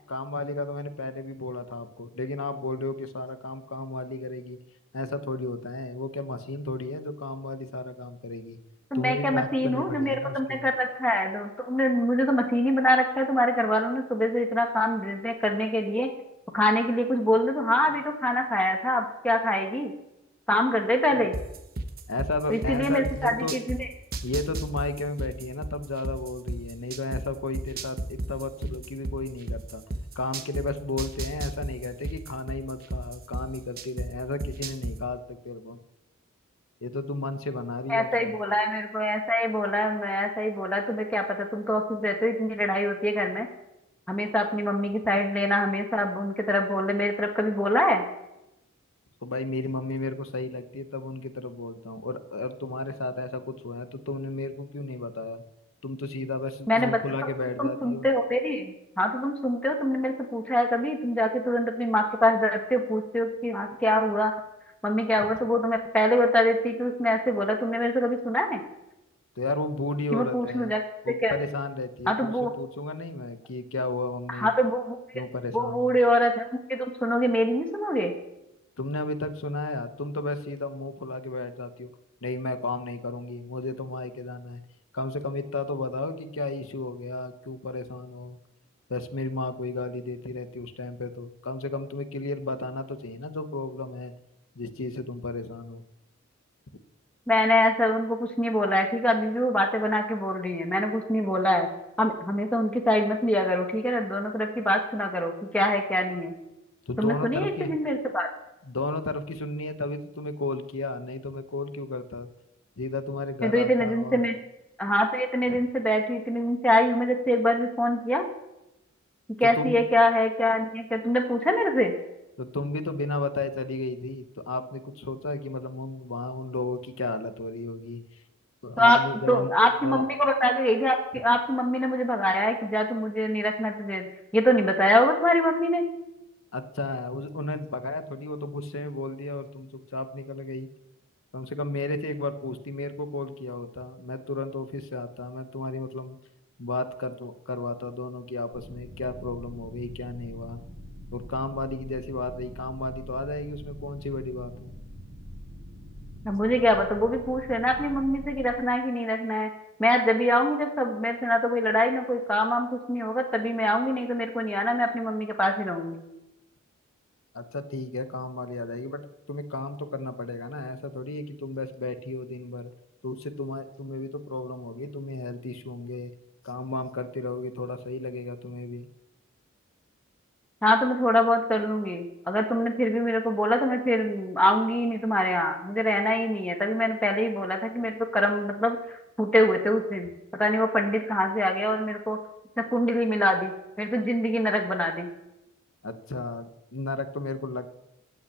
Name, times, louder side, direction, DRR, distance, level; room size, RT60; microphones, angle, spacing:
voice 1, 0.1-4.6 4.9-8.6 8.9-10.7 22.1-23.6 24.2-29.8 30.2-35.8 36.8-38.3 49.2-55.4 55.8-58.1 65.2-65.3 69.4-70.7 71.0-74.5 75.1-75.9 78.8-81.9 82.2-84.6 84.9-88.4 88.9-94.1 94.5-95.8 106.9-107.7 108.7-112.3 112.8-114.2 115.5-115.6 119.4-119.8 122.4-128.0 128.6-129.5 129.8-130.0 136.5-140.7 141.3-146.2 146.6-150.7 151.1-154.7 167.3-172.7 173.0-176.1 176.4-178.9 195.8-197.7, left 2 dB, 75° left, 11 dB, 1.0 m, -33 dB
voice 2, 8.9-16.1 16.5-19.9 20.5-21.3 22.5-23.9 37.9-43.5 44.1-48.0 56.7-57.3 57.6-64.3 64.8-68.6 70.1-70.8 71.2-71.3 72.1-72.5 74.4-75.0 75.5-78.1 97.3-101.7 102.0-106.3 107.0-108.3 113.4-114.3 114.8-118.3 119.4-121.9 128.8-129.0 129.3-134.1 134.3-135.8 156.2-159.5 159.8-166.0 180.6-188.8 189.2-192.2 192.7-195.1, left 1 dB, 5° left, 1 dB, 1.4 m, -24 dB
sound 1, 21.3-23.8 24.1-27.2 27.5-30.6 31.0-34.1 34.4-34.9, right 2 dB, 45° right, 0.9 m, -32 dB
sound 2, 148.5-158.5, equal, 70° right, 4.1 m, -43 dB
14.5 x 5.8 x 8.5 m, 0.88 s
head